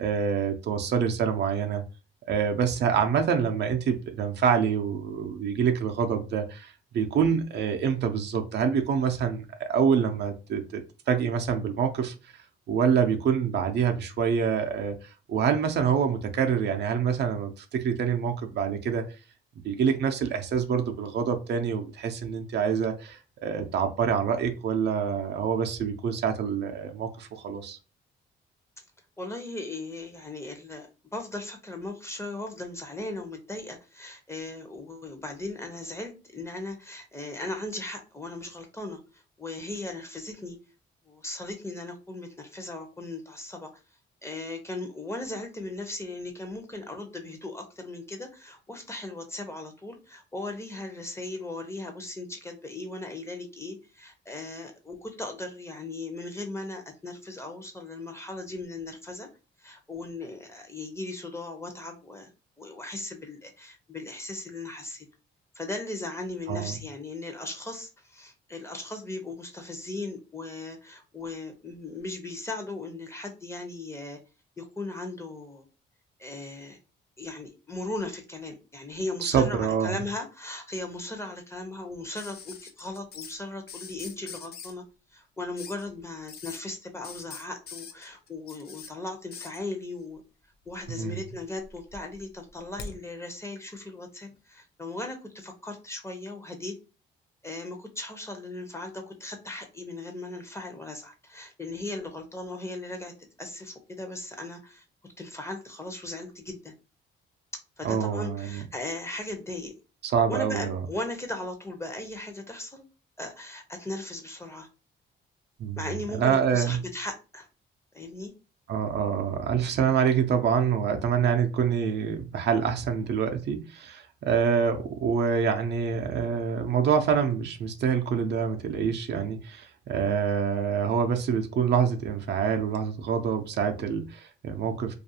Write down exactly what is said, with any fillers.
آآ توصّلي رسالة معيّنة. آآ بس عامةً لمّا أنتِ بتنفعلي وبييجي لِك الغضب ده، بيكون آآ إمتى بالضبط؟ هل بيكون مثلًا أول لمّا ت ت تتفاجئي مثلًا بالموقف والّا بيكون بعديها بشوية؟ آآ وهل مثلًا هو متكرر؟ يعني هل مثلًا لمّا بتفتكري تاني الموقف بعد كده بييجي لِك نفس الإحساس برضه بالغضب تاني وبتحسّي إن أنتِ عايزة آآ تعبّري عن رأيِك والّا هو بس بيكون ساعة الموقف وخلاص؟ والله آآ يعني ال بافضل فاكرة الموقف شوية وافضل زعلانة ومتضايقة. آآ وبعدين أنا زعلت إن أنا آآ أنا عندي حق وأنا مش غلطانة، وهي نرفزتني ووصّلتني إن أنا أكون متنرفزة وأكون متعصبة. آآ كان وأنا زعلت من نفسي لإن كان ممكن أرُد بهدوء أكتر من كده، وأفتح الواتساب على طول وأورّيها الرسايل وأورّيها بُصّي أنتِ كاتبة إيه وأنا قايلة لِك إيه. آآ وكنت أقدر يعني من غير ما أنا أتنرفز أو أوصل للمرحلة دي من النرفزة، وإن ييجي لي صداع وأتعب و و وأحس بال بالإحساس اللي أنا حسيته. فده اللي زعّلني من آه. نفسي يعني إن الأشخاص الأشخاص بيبقوا مستفزين و ومش بيساعدوا إن الحد يعني ي يكون عنده آآ يعني مرونة في الكلام. يعني هي مُصِرّة صبر على آه. كلامها، هي مُصِرّة على كلامها ومُصِرّة تقول ك غلط ومُصِرّة تقول لي أنتِ اللي غلطانة، وأنا مجرد ما اتنرفزت بقى وزعّقت و و وطلّعت انفعالي و وواحدة إمم. زميلتنا جات وبتاع قالت لي: "طب طلّعي الرسايل شوفي الواتساب." لو أنا كنت فكّرت شوية وهديت آآ ما كنتش هاوصل للانفعال ده، وكنت خدت حقي من غير ما أنا أنفعل ولا أزعل، لإن هي اللي غلطانة وهي اللي رجعت تتأسف وكده، بس أنا كنت انفعلت خلاص وزعلت جدًا. فده طبعًا آه. يعني آآ حاجة تضايق. صعب وأنا أوي بقى آه. وأنا كده على طول بقى أي حاجة تحصل أ أتنرفز بسرعة، مع إمم. إني ممكن أنا أكون آآ صاحبة حق، فاهمني؟ آه، آه، آه. ألف سلامة عليكِ طبعًا وأتمنى يعني تكوني بحال أحسن دلوقتي. آآ ويعني آآ الموضوع فعلًا مش مستاهل كل ده ما تقلقيش يعني. آآ هو بس بتكون لحظة انفعال ولحظة غضب، ساعات ال الموقف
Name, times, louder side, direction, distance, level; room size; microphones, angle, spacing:
voice 1, 0.0-1.8 2.3-12.1 12.7-19.0 19.6-27.8 66.5-66.8 79.2-80.0 91.0-91.2 107.8-108.6 110.0-110.8 115.6-116.8 118.7-134.9, right 7 dB, 60° right, 0.4 m, -26 dB
voice 2, 29.2-40.6 41.1-43.7 44.2-59.3 59.6-62.3 62.6-65.1 65.6-74.2 74.6-75.7 76.2-76.8 77.2-84.8 85.1-90.2 90.7-96.8 97.4-103.1 103.4-104.8 105.2-106.7 107.8-109.7 110.3-112.8 113.2-114.7 115.8-117.5 117.9-118.3, left 2 dB, 15° left, 0.6 m, -37 dB
sound 1, 82.1-83.3 83.7-84.7 85.6-85.8 86.2-86.6 87.0-88.9 89.3-89.6 90.6-91.2 91.5-92.9 94.3-94.4, left 5 dB, 55° left, 0.5 m, -43 dB
2.4 x 2.3 x 2.7 m
cardioid pair, 90°, 20 cm